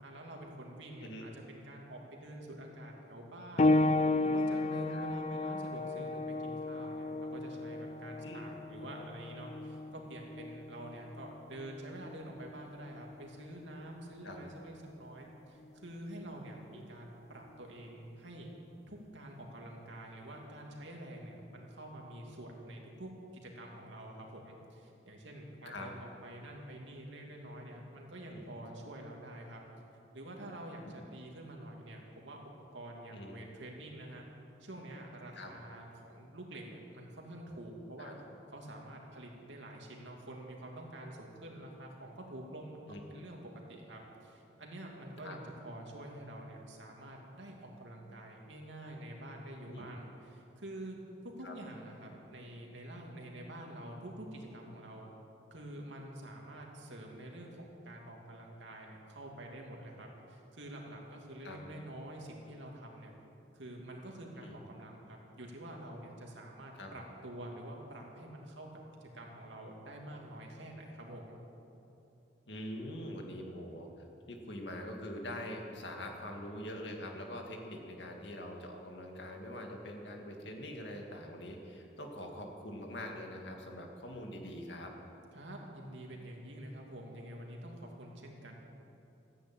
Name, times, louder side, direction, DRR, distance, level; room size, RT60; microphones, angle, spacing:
voice 1, 0.0-3.8 4.2-18.5 18.9-29.6 30.1-32.4 32.7-34.2 34.6-38.1 38.5-43.4 43.7-51.0 51.2-55.1 55.5-63.1 63.5-68.7 69.0-71.4 85.3-88.6, right 1 dB, 85° right, 0 dB, 2.6 m, -47 dB
sound 1, 3.6-13.8 14.8-14.9 15.6-15.7, left 2 dB, 35° left, 0.4 m, -34 dB
voice 2, 72.5-84.9, left 1 dB, 70° left, 2 dB, 2.1 m, -44 dB
14.0 x 10.0 x 8.7 m, 2.8 s
head